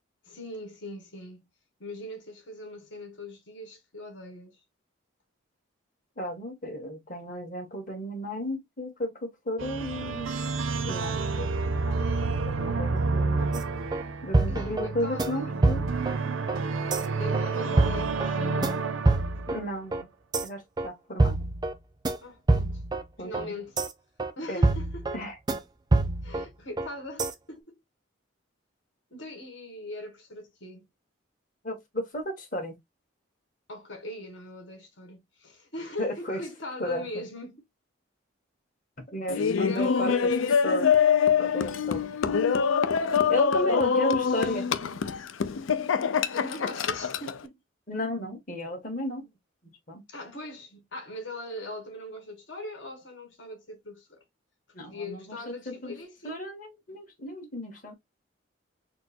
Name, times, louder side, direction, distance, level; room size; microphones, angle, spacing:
voice 1, 0.2-1.5 1.8-4.6 14.5-15.5 17.2-18.7 22.2-22.8 23.2-23.8 24.4-25.2 26.2-27.8 29.1-30.9 33.7-37.6 39.3-40.2 43.8-45.3 46.3-47.6 50.1-54.2 54.8-56.4, left 1 dB, 65° left, 1.6 m, -41 dB
voice 2, 6.1-10.3 10.8-11.5 11.9-12.0 12.4-13.6 14.2-15.9 17.5-17.7 19.5-20.1 20.4-21.5 23.2-23.6 24.5-24.6 25.1-25.4 31.6-32.8 36.0-36.4 36.8-37.3 39.1-40.4 40.6-40.9 41.4-42.1 43.3-44.7 47.9-49.3 49.6-50.0 54.7-56.0 56.2-57.9, left 1 dB, 40° left, 1.6 m, -34 dB
sound 1, 9.6-19.6, right 4 dB, 85° right, 0.6 m, -30 dB
sound 2, 13.5-13.6 13.9-14.0 14.3-14.9 15.2-15.3 15.6-16.2 16.5-16.6 16.9-17.0 17.3-17.4 17.8-18.3 18.6-18.7 19.0-19.6 19.9-20.0 20.3-20.4 20.8-20.9 21.2-21.7 22.0-22.2 22.5-23.0 23.3-23.4 23.8-23.9 24.2-24.3 24.6-25.2 25.5-25.6 25.9-26.4 26.8-26.9 27.2-27.3, right 2 dB, 20° right, 0.4 m, -25 dB
Laughter, 39.3-47.4, left 6 dB, 85° left, 0.5 m, -25 dB
4.3 x 2.0 x 4.3 m
head